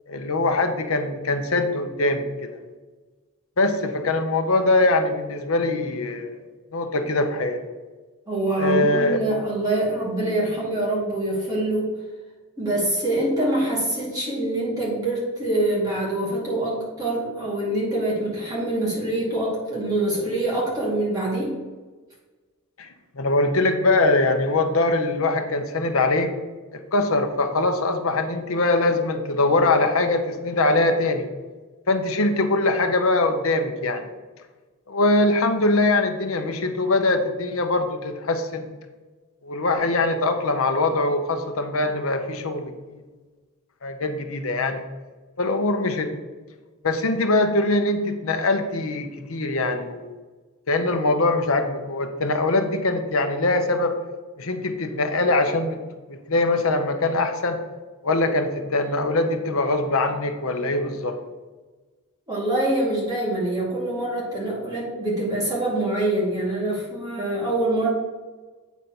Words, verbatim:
اللي هو حد كان كان سد قدامي كده. بس فكان الموضوع ده يعني بالنسبة لي نقطة كده في حياتي. هو آه، ربنا الله ربنا يرحمه يا رب ويغفر له. بس انت ما حسيتش ان انت كبرت بعد وفاته اكتر، او ان انت بقيت متحمل مسؤوليته اكتر من مسؤولية اكتر من بعديه؟ أنا قلت لك بقى، يعني هو الظهر اللي الواحد كان ساند عليه اتكسر، فخلاص أصبح إن أنت بقى لازم تدوري على حاجة تسندي عليها تاني. فأنت شلت كل حاجة بقى قدامك يعني. والحمد لله يعني الدنيا مشيت وبدأت الدنيا برضو تتحسن، والواحد يعني تأقلم على الوضع، وخاصة بقى إن بقى في شغل جديد، حاجات جديدة يعني. فالأمور مشيت. بس أنت بقى تقول لي إن أنت اتنقلتي كتير يعني، وكأن الموضوع مش عاجبك. هو التنقلات دي كانت يعني لها سبب؟ مش أنت بتتنقلي عشان بت... بتلاقي مثلا مكان أحسن، ولا كانت التنقلات دي بتبقى غصب عنك، ولا إيه بالظبط؟ والله هي مش دايما، هي كل مرة التنقلات بتبقى سبب معين. يعني انا في اول مرة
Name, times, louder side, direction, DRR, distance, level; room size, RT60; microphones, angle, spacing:
voice 1, 0.1-2.5 3.6-6.3 6.7-7.6 8.6-9.2 22.8-22.9 23.1-26.3 26.7-31.3 31.9-34.1 34.9-38.7 39.4-43.0 43.8-44.8 45.4-46.1 46.8-50.1 50.7-53.9 54.4-55.8 56.1-57.6 58.0-61.2, left 2 dB, 65° left, 6 dB, 0.9 m, -22 dB
voice 2, 8.3-12.0 12.6-21.6 62.3-67.9, right 1 dB, 15° right, -6 dB, 2.5 m, -25 dB
8.3 x 3.9 x 5.9 m, 1.3 s
head